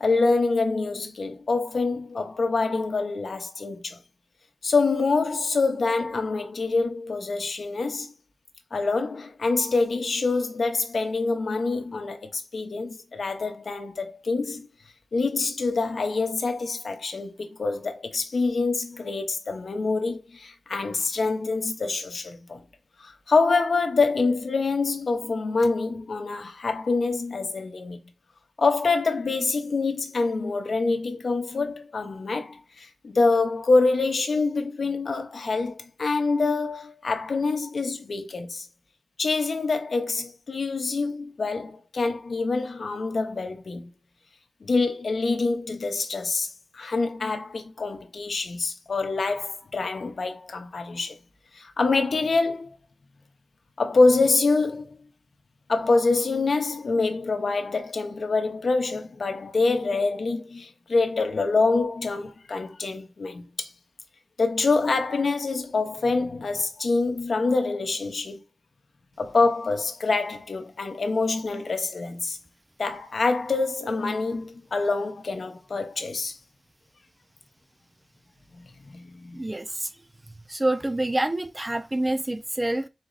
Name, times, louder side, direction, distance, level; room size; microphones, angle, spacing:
voice 1, 0.0-4.0 4.6-8.1 8.7-14.7 15.1-22.6 23.0-28.0 28.6-38.7 39.2-43.9 44.6-51.2 51.5-52.7 53.8-55.0 55.7-63.7 64.4-68.4 69.2-72.4 72.8-76.4 78.5-78.6 78.9-79.4, left 3 dB, 70° left, 0.8 m, -26 dB
voice 2, 79.3-79.9 80.5-82.9, right 1 dB, 20° right, 0.5 m, -27 dB
4.2 x 3.0 x 4.0 m
wide cardioid pair, 110°, 0 cm